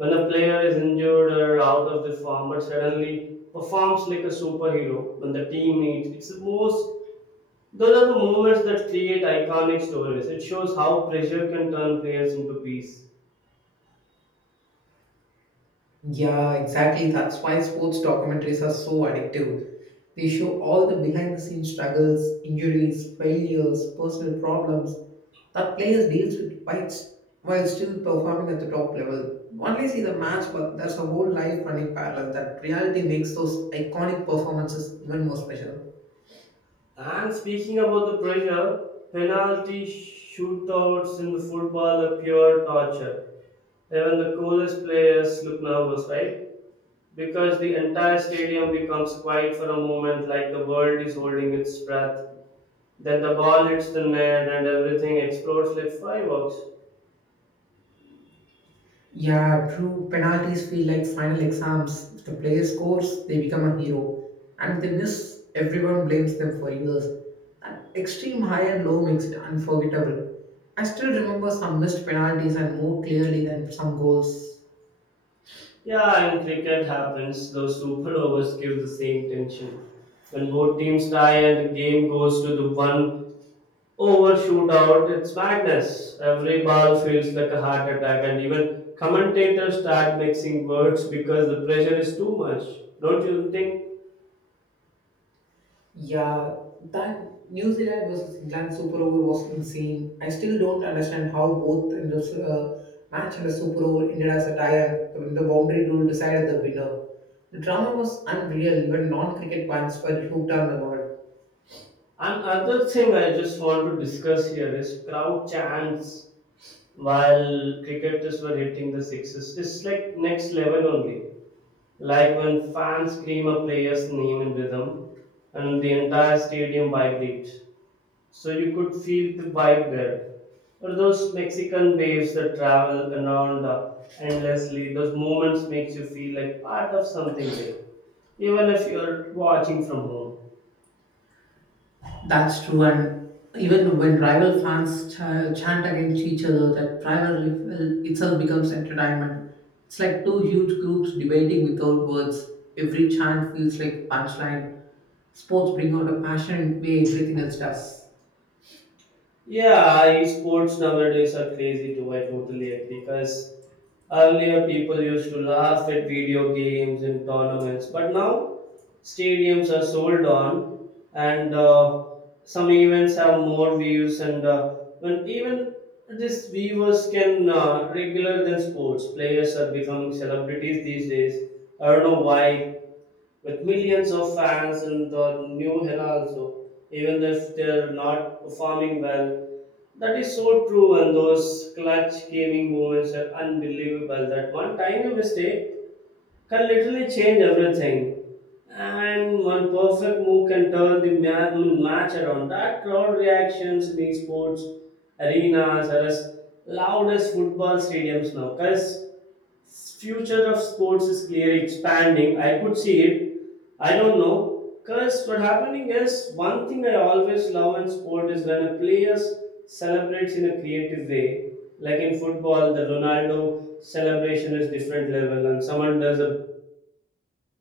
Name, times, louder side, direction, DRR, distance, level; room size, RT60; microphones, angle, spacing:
voice 1, 0.0-3.1 3.5-6.8 7.7-12.9 37.0-38.7 39.1-43.1 43.9-46.3 47.1-52.1 53.0-56.4 75.8-79.7 80.3-83.0 84.0-88.6 89.0-92.7 93.0-93.7 112.2-116.2 117.0-121.2 122.0-124.9 125.5-127.5 128.3-130.1 130.8-133.8 134.2-137.7 138.4-140.3 159.5-163.4 164.1-168.4 169.0-170.6 171.1-171.9 172.5-174.6 175.0-175.6 176.1-181.3 181.8-182.6 183.4-186.5 186.9-188.2 188.6-189.3 189.9-195.5 196.5-198.1 198.7-204.5 205.2-206.2 206.7-208.9 209.8-213.1 213.8-214.4 214.8-219.3 219.7-221.4 221.8-223.5 223.8-226.3, left 1 dB, 10° right, -13 dB, 1.5 m, -22 dB
voice 2, 16.0-19.6 20.2-24.9 25.5-27.0 27.4-35.8 36.3-36.4 59.1-64.1 64.6-67.1 67.6-70.2 70.8-74.5 75.5-75.7 95.9-96.5 96.9-102.7 103.1-106.9 107.5-111.0 111.7-111.8 116.6-116.7 134.3-134.4 137.4-137.7 142.0-143.1 143.5-149.4 149.9-152.4 152.8-154.6 155.5-157.9 158.7-158.8 162.9-163.1, equal, 90° right, -4 dB, 1.6 m, -23 dB
4.1 x 3.9 x 2.8 m, 0.79 s
head